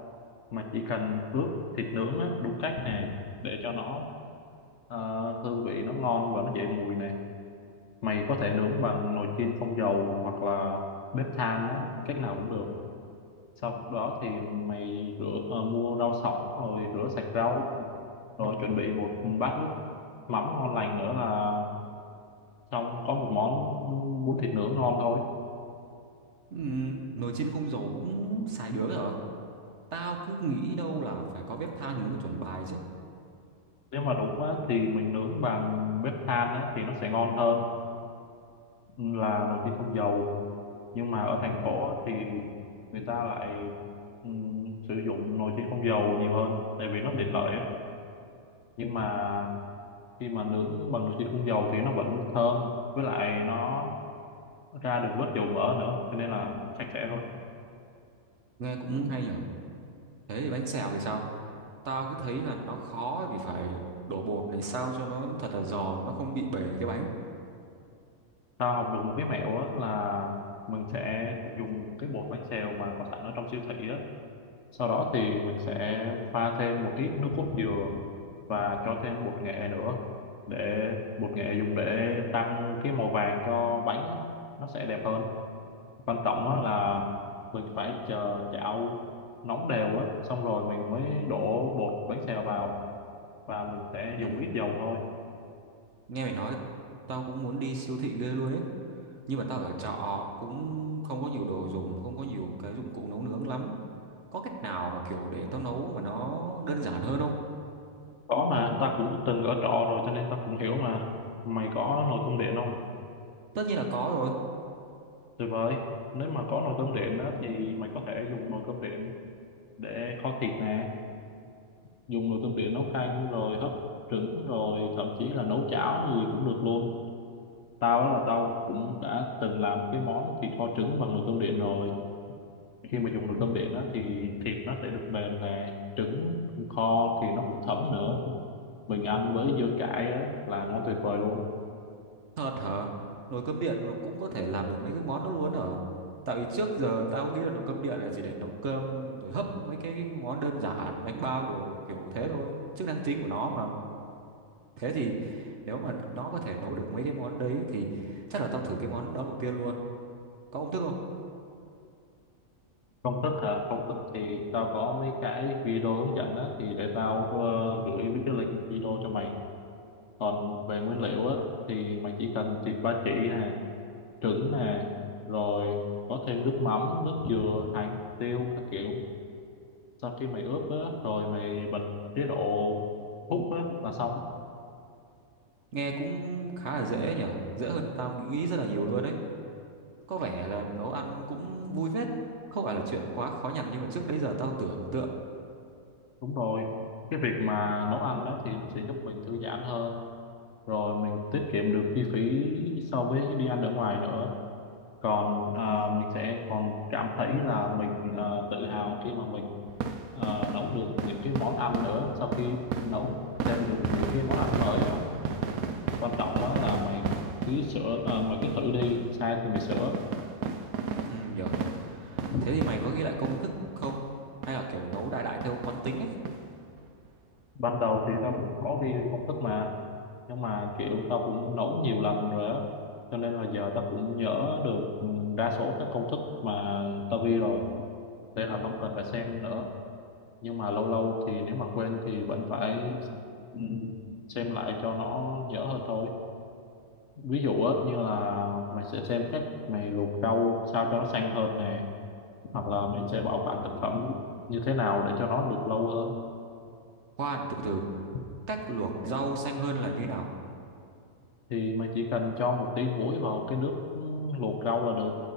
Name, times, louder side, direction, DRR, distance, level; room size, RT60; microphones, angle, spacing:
voice 1, 0.5-3.1 3.4-4.1 4.9-7.2 8.0-10.8 11.1-12.8 13.6-17.7 18.4-19.7 20.3-21.7 22.7-25.2 33.9-37.7 39.0-40.3 40.9-42.5 42.9-43.7 44.2-47.7 48.8-49.5 50.2-53.9 54.7-57.3 68.6-70.4 70.7-74.0 74.8-77.9 78.5-80.0 80.5-84.2 84.6-85.3 86.1-87.1 87.5-89.0 89.4-92.8 93.5-95.0 108.3-111.0 111.4-112.8 115.4-115.8 116.1-119.1 119.8-120.9 122.1-123.7 124.1-126.9 127.8-132.0 132.8-138.3 138.9-141.4 163.0-169.4 170.2-173.6 174.2-174.9 175.3-175.8 176.1-179.1 180.0-181.9 182.1-182.8 183.3-184.2 196.2-196.7 197.1-200.0 200.7-204.3 205.0-209.6 210.1-213.2 213.5-215.0 216.0-217.0 217.5-220.0 222.3-222.4 227.6-229.7 230.3-232.7 233.1-237.7 238.4-239.7 240.4-243.0 243.5-243.9 244.3-246.1 247.2-251.9 252.5-254.2 254.5-256.1 261.5-265.2, left 4 dB, 60° left, 4 dB, 1.0 m, -30 dB
voice 2, 26.5-29.1 29.9-32.8 58.6-59.4 60.3-61.2 61.8-67.1 94.2-94.4 96.1-96.6 97.1-98.6 99.3-103.8 104.3-107.3 113.5-114.3 142.4-142.9 143.3-145.8 146.3-153.7 154.8-159.8 160.5-160.9 185.7-189.2 190.1-192.1 192.5-195.2 221.1-221.6 221.9-223.5 223.8-224.0 224.4-226.1 257.2-257.8 258.5-260.3, right 3 dB, 60° right, 3 dB, 1.1 m, -32 dB
sound 1, 209.7-223.6 223.8-224.0 224.4-224.5 224.9-225.1 225.4-226.4 226.8-226.9 227.1-227.2, right 5 dB, 80° right, 1.1 m, -33 dB
15.0 x 6.1 x 4.1 m, 2.4 s
omnidirectional pair, 1.5 m